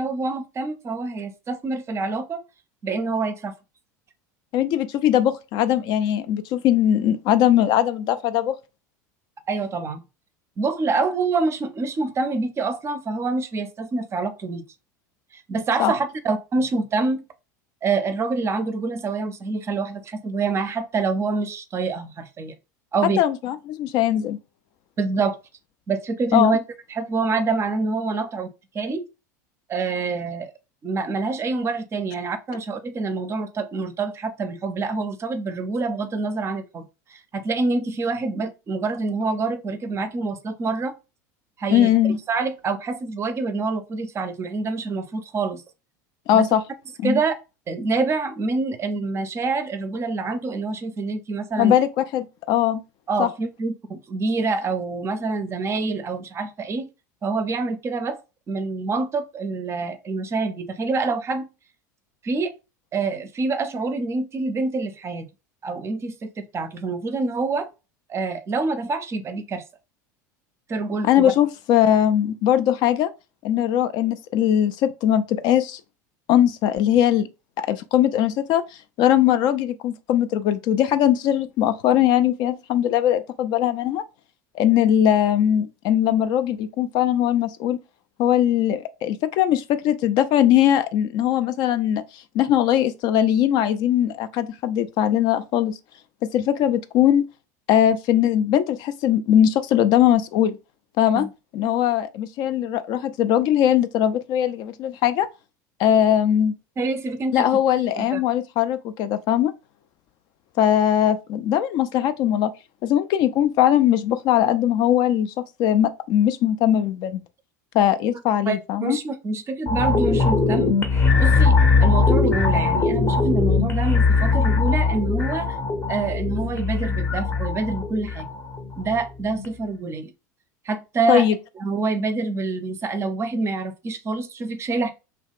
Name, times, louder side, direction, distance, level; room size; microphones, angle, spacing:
voice 1, 0.0-2.4 2.8-3.5 9.5-10.0 10.6-14.6 15.3-17.2 17.8-22.5 22.9-23.2 25.0-25.4 25.9-26.6 26.9-29.0 29.7-30.5 30.8-36.8 37.1-40.9 41.6-41.9 42.3-45.6 46.3-46.4 47.0-47.3 47.7-51.7 53.1-56.9 57.2-58.2 58.5-61.5 62.2-62.5 62.9-65.3 65.6-67.7 68.1-69.6 70.7-71.3 101.1-101.3 106.8-107.4 108.0-108.2 118.5-125.6 125.9-128.3 128.8-130.1 130.7-131.3 131.6-134.9, right 3 dB, 25° right, 0.5 m, -26 dB
voice 2, 4.5-8.6 15.8-15.9 23.2-24.4 26.3-26.6 41.7-42.2 46.3-46.6 47.0-47.2 51.6-52.8 53.2-53.3 71.0-73.1 73.4-75.8 76.3-77.3 77.6-78.6 79.0-84.0 84.5-87.8 88.2-95.8 96.2-97.3 97.7-100.6 101.0-101.3 101.5-105.3 105.8-106.5 107.3-109.5 110.6-112.5 112.8-115.3 115.6-117.2 117.7-119.0 131.1-131.3, left 11 dB, 45° left, 0.3 m, -20 dB
sound 1, 119.7-129.0 129.3-129.5, left 4 dB, 20° left, 0.7 m, -20 dB
2.8 x 2.2 x 3.5 m
figure-of-eight pair, 75°, 10 cm